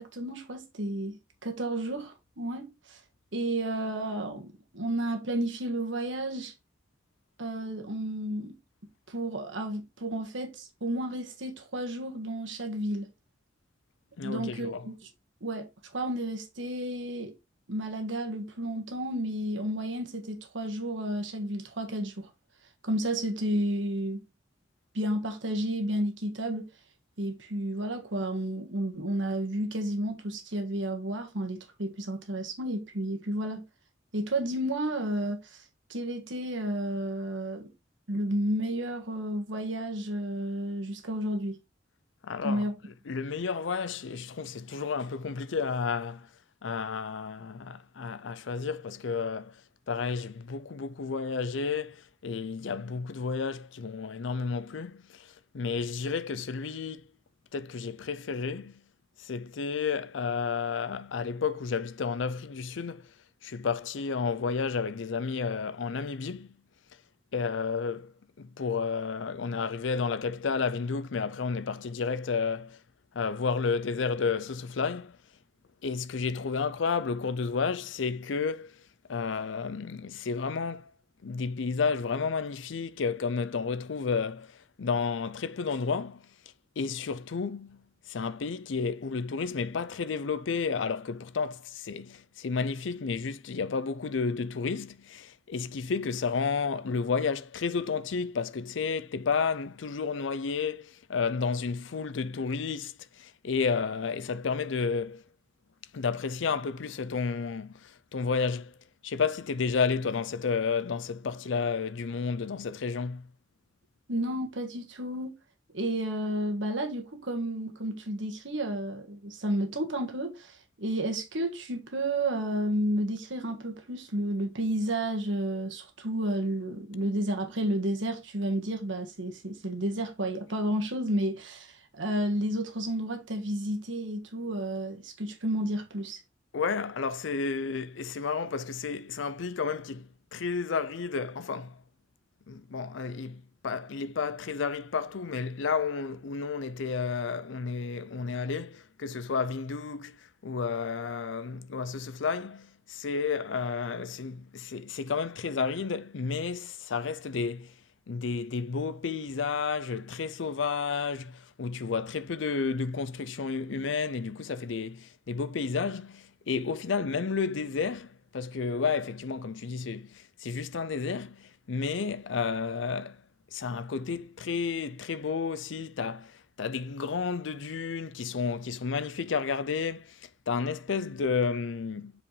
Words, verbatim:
Exactement, je crois c'était quatorze jours, ouais et heu, on a planifié le voyage, heu, on pour av pour en fait au moins rester trois jours dans chaque ville. OK, Donc je heu, vois. j ouais, je crois on est resté Malaga le plus longtemps, mais en moyenne c'était trois jours, heu, à chaque ville, trois-quatre jours. Comme ça c'était bien partagé, bien équitable et puis voilà quoi, on on on a vu quasiment tout ce qu'il y avait à voir, enfin les trucs les plus intéressants et puis et puis voilà. Et toi dis-moi, heu, quel était, heu, le meilleur, heu, voyage, heu, jusqu'à aujourd'hui? Ton Alors, meilleur le meilleur voyage, je trouve que c'est toujours un peu compliqué à, à, à- à choisir parce que, pareil, j'ai beaucoup, beaucoup voyagé et il y a beaucoup de voyages qui m'ont énormément plu. Mais je dirais que celui peut-être que j'ai préféré, c'était euh, à l'époque où j'habitais en Afrique du Sud. Je suis parti en voyage avec des amis euh, en Namibie. Et, euh, pour, euh, on est arrivé dans la capitale, à Windhoek, mais après on est parti direct euh, euh, voir le désert de Sossusvlei. Et ce que j'ai trouvé incroyable au cours de ce voyage, c'est que euh, c'est vraiment des paysages vraiment magnifiques, euh, comme tu en retrouves euh, dans très peu d'endroits. Et surtout, c'est un pays qui est, où le tourisme n'est pas très développé, alors que pourtant c'est c'est magnifique, mais juste il n'y a pas beaucoup de, de touristes. Et ce qui fait que ça rend le voyage très authentique parce que tu sais, t'es pas toujours noyé euh, dans une foule de touristes et, euh, et ça te permet de, d'apprécier un peu plus ton, ton voyage. Je sais pas si tu es déjà allé toi dans cette, euh, dans cette partie-là euh, du monde, dans cette région. Non, pas du tout. Et euh, bah là, du coup, comme, comme tu le décris, euh, ça me tente un peu. Et est-ce que tu peux euh, me décrire un peu plus le, le paysage, euh, surtout euh, le, le désert? Après, le désert, tu vas me dire, bah, c'est, c'est, c'est le désert, quoi. Il n'y a pas grand-chose, mais euh, les autres endroits que tu as visités et tout, euh, est-ce que tu peux m'en dire plus? Ouais, alors c'est et c'est marrant parce que c'est c'est un pays quand même qui est très aride. Enfin, bon, euh, il est pas il est pas très aride partout, mais là où, on- où nous on était euh, on est on est allé, que ce soit à Windhoek ou, euh, ou à Sossusvlei, c'est euh, c'est c'est c'est quand même très aride, mais ça reste des des, des beaux paysages très sauvages où tu vois très peu de, de construction hu- humaine et du coup ça fait des, des beaux paysages. Et au final, même le désert, parce que, ouais, effectivement, comme tu dis, c'est, c'est juste un désert, mais euh, ça a un côté très, très beau aussi. Tu as, des grandes dunes qui sont, qui sont magnifiques à regarder. Tu as un espèce de,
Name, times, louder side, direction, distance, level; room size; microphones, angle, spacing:
voice 1, 0.0-3.0 3.3-6.5 7.4-8.5 9.1-13.1 14.2-14.9 15.4-15.7 15.9-17.3 17.7-22.3 22.8-24.2 24.9-26.7 27.2-33.6 34.1-35.6 35.9-37.7 38.1-41.6 42.4-42.7 114.1-115.3 115.7-136.2, right 1 dB, 75° right, 1.6 m, -31 dB
voice 2, 14.2-14.9 42.2-42.6 43.1-46.3 46.6-49.6 49.9-57.0 57.5-58.8 59.2-63.1 63.4-66.5 67.3-72.8 73.1-75.2 75.8-78.8 79.1-80.9 81.2-86.3 86.8-105.2 105.9-108.7 109.0-113.3 136.5-141.8 142.5-150.2 150.4-157.7 158.1-173.2 173.5-182.1, left 5 dB, 75° left, 0.5 m, -31 dB
7.4 x 4.9 x 3.2 m
head